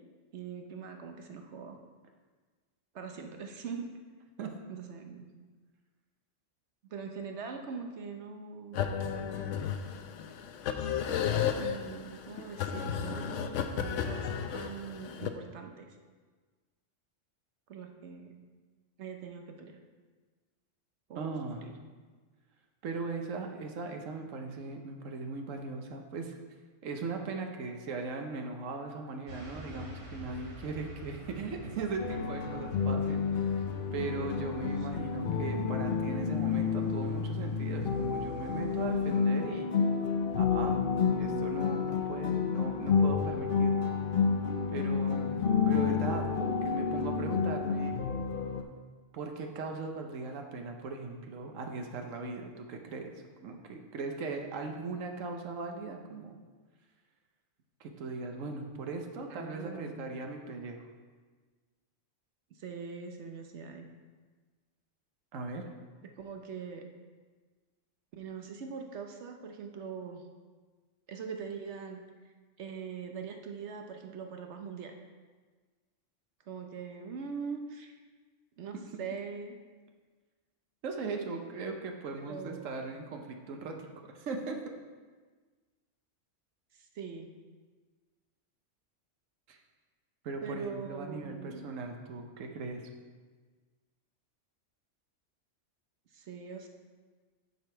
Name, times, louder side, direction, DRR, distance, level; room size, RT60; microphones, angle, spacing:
voice 1, 0.3-1.8 2.9-3.9 4.7-5.3 6.8-8.8 11.6-16.0 17.7-18.4 19.0-19.8 21.1-21.3 21.6-21.7 34.8-35.2 59.3-60.0 62.5-63.9 66.0-66.8 68.1-70.2 71.1-72.3 72.6-75.0 76.5-78.0 78.6-79.6 82.3-82.7 86.7-87.3 90.4-91.7 96.1-96.7, right 5 dB, 65° right, 4 dB, 1.0 m, -42 dB
sound 1, 8.7-15.3, left 8 dB, 75° left, 0.9 m, -33 dB
voice 2, 21.2-21.6 22.8-26.4 26.8-33.5 33.9-39.7 40.4-40.8 41.2-43.9 44.7-45.4 45.7-48.0 49.1-53.1 53.4-56.4 57.8-60.8 65.3-65.7 78.7-78.8 80.8-84.6 89.5-89.6 90.2-92.9, right 4 dB, 90° right, 3 dB, 1.2 m, -39 dB
sound 2, 29.3-39.2, right 1 dB, 30° right, 1.1 m, -48 dB
sound 3, 32.0-48.6, left 6 dB, 55° left, 0.7 m, -30 dB
9.6 x 5.1 x 4.4 m, 1.4 s
omnidirectional pair, 1.3 m